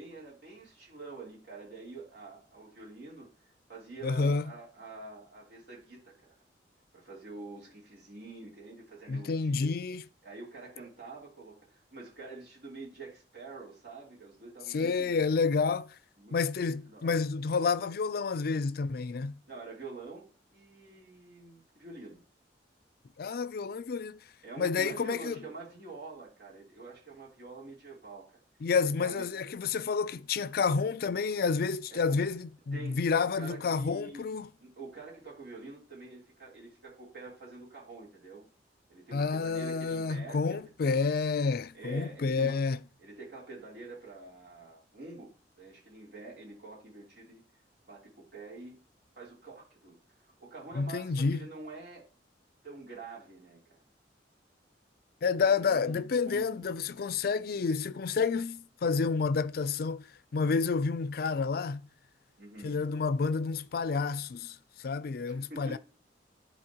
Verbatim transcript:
Era bem esse estilão ali, cara. Daí a, a, o violino fazia uhum. a, a, a vez da guitarra, cara. Pra fazer os riffzinhos, entende? Fazer a melodia. Entendi. Aí o cara cantava, colocava. Mas o cara vestido meio Jack Sparrow, sabe? Os dois estavam Sei, muito, é legal. Mas, muito, muito te- da hora. mas rolava violão às vezes também, né? Não, era violão e violino. Ah, violão e violino. É uma, Mas não daí é como é violão, acho que é que. uma viola, cara. Eu acho que é uma viola medieval, cara. E as, É mas as- uma. é que você falou que tinha carrom também, às vezes, às vezes Tem, tem o virava do cara carrom que. pro. O cara que toca o violino também ele fica, ele fica com o pé fazendo o carrom, entendeu? Ele tem uma pedaleira que ele Ah, com emperga. o pé, com o É, ele tem uma. pé. Ele tem aquela pedaleira para bumbo, daí acho que ele, inver, ele coloca invertido e bate com o pé e faz o clock do. O carrom é massa, só que ele Entendi. não é tão grave, né, cara? É, dá, dá- dependendo, dá- você consegue, você consegue fazer uma adaptação. Uma vez eu vi um cara lá, que ele Uhum. era de uma banda de uns palhaços, sabe? É uns palhaços.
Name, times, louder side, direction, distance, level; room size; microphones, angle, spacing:
voice 1, 0.0-3.3 3.7-6.3 6.9-9.7 10.2-15.2 16.2-16.4 16.6-17.2 19.5-22.2 24.4-28.4 29.0-29.3 31.9-32.2 32.7-34.3 34.6-38.4 38.9-41.0 41.7-42.6 43.0-45.3 45.6-47.4 47.9-48.8 49.1-50.0 50.4-52.0 52.6-53.8 55.4-56.7 57.5-57.6 62.4-62.9 65.3-65.8, right 3 dB, 65° right, 3.1 m, -47 dB
voice 2, 4.0-4.5 9.1-10.0 14.7-15.9 16.3-19.3 23.2-24.2 24.6-25.4 28.6-34.5 39.1-42.8 50.7-51.5 55.2-60.1 60.3-61.8 62.6-64.6 64.8-65.8, left 4 dB, 55° left, 0.4 m, -29 dB
10.5 x 4.2 x 2.9 m
head